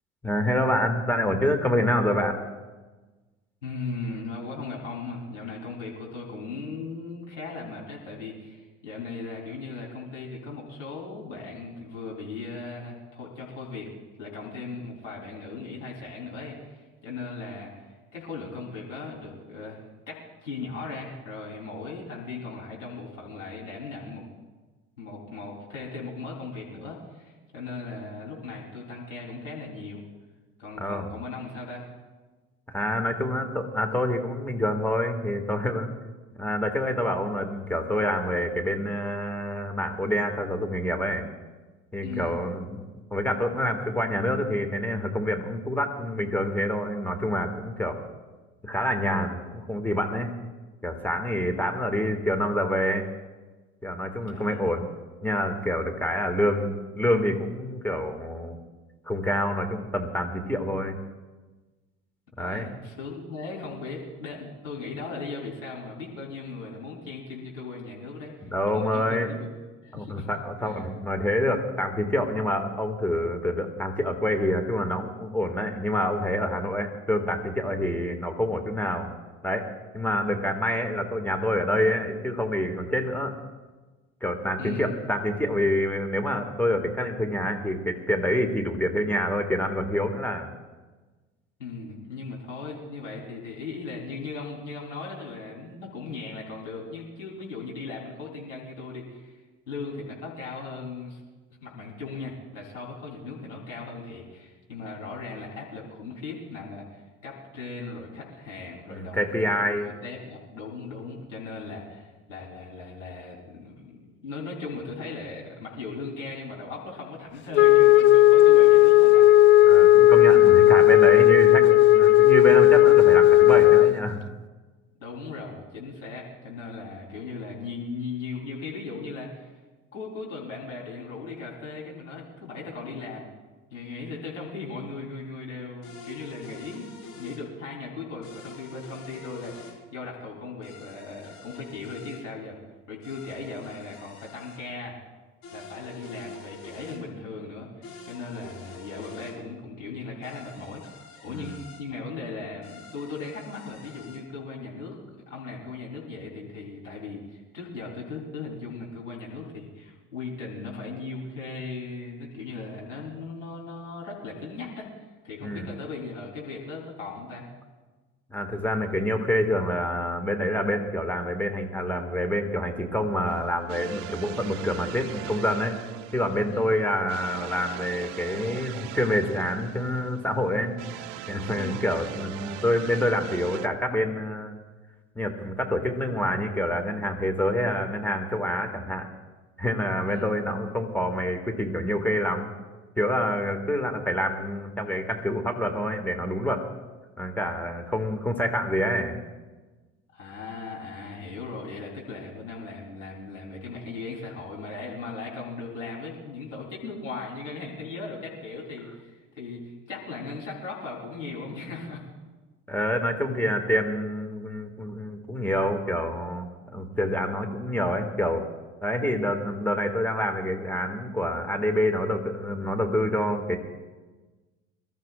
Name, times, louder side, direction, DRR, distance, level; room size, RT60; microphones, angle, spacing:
voice 1, 0.2-2.4 30.8-31.2 32.7-35.9 36.4-41.2 41.9-42.8 43.1-48.0 48.6-50.3 50.8-53.1 53.8-54.9 55.2-58.6 59.1-61.0 62.4-62.7 68.5-69.3 69.9-79.1 79.4-79.7 79.9-83.4 84.2-90.5 108.9-109.9 119.6-124.2 151.3-151.6 165.4-165.7 168.3-175.8 176.1-180.7 181.0-184.6 185.2-189.1 189.6-192.5 193.0-196.7 197.2-199.2 212.7-216.5 216.7-218.4 218.8-223.6, left 1 dB, 5° left, 5 dB, 2.4 m, -27 dB
voice 2, 3.6-13.9 14.2-24.2 25.0-30.0 30.6-31.9 42.0-42.4 54.2-54.7 62.4-69.5 69.8-70.3 70.6-70.9 84.6-85.0 91.6-101.2 101.5-119.3 124.9-129.5 129.9-133.3 133.7-142.6 142.9-145.0 145.5-151.0 151.2-167.5 176.5-176.8 181.5-181.9 190.0-190.3 200.1-212.0, left 4 dB, 90° left, -4 dB, 4.0 m, -38 dB
Wind instrument woodwind instrument, 117.5-124.0, left 15 dB, 35° left, 0.4 m, -15 dB
sound 1, 135.8-137.4 138.2-139.8 140.6-142.2 143.0-144.6 145.4-147.0 147.8-149.4 150.2-151.8 152.6-154.2, left 4 dB, 60° left, 5.4 m, -46 dB
sound 2, 173.3-183.7, right 13 dB, 70° right, 0.7 m, -40 dB
26.0 x 13.5 x 2.6 m, 1.3 s
hypercardioid pair, 65°, 36 cm